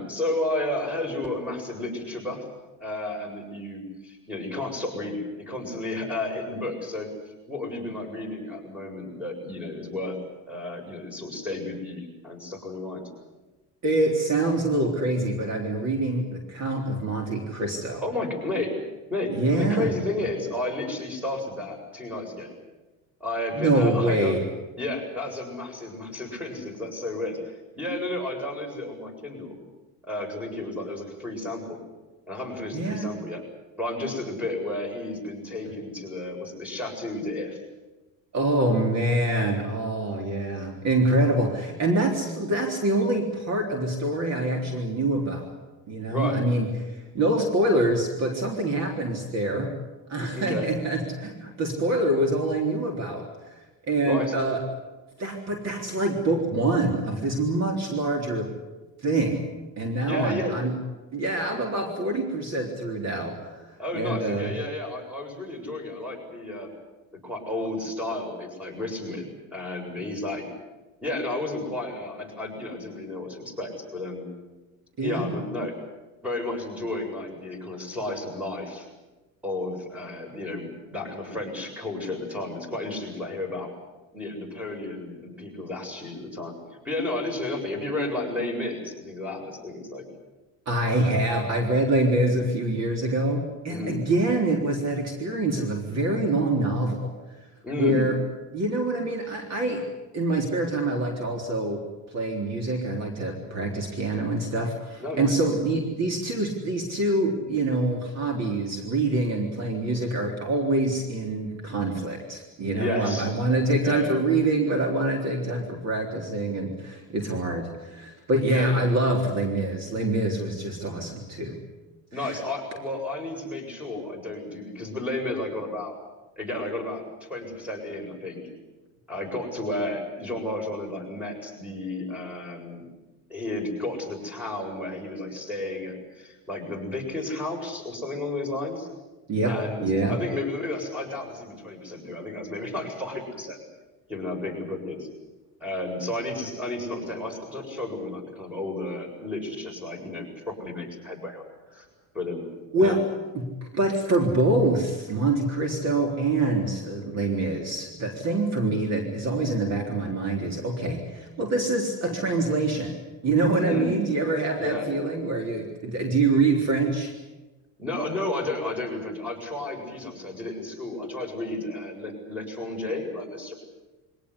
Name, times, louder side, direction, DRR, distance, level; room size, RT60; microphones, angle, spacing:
voice 1, 0.0-2.5 2.8-7.1 7.5-10.2 10.5-13.1 18.0-18.7 19.1-22.5 23.2-24.4 24.8-29.6 30.1-31.8 32.3-33.4 33.8-37.6 46.1-46.4 50.3-50.7 54.0-54.4 60.0-60.6 63.8-66.7 67.1-70.5 71.0-74.3 75.0-75.7 76.2-78.9 79.4-83.7 84.1-86.6 86.8-90.0 93.7-94.0 97.6-98.1 105.0-105.3 112.7-113.3 113.8-114.2 118.4-118.8 122.1-126.0 126.4-128.5 129.1-132.8 133.3-138.9 139.4-143.6 144.1-145.1 145.6-151.4 151.8-151.9 152.1-152.5 152.8-153.0 163.6-164.0 164.6-164.9 167.8-173.5, left 2 dB, 5° right, 3 dB, 7.8 m, -32 dB
voice 2, 13.8-18.0 19.3-19.9 23.5-24.4 32.7-33.1 38.3-45.5 45.9-49.8 50.1-53.3 53.9-54.6 55.2-58.5 59.0-59.5 59.8-60.8 61.1-63.6 63.9-64.5 75.0-75.3 90.7-97.1 97.8-98.2 98.5-99.8 100.1-101.8 102.1-121.6 122.1-122.4 139.3-140.2 152.7-153.0 153.4-163.0 163.2-167.1, right 2 dB, 40° right, 3 dB, 3.7 m, -25 dB
23.5 x 18.0 x 9.9 m, 1.1 s
cardioid pair, 115°, 38 cm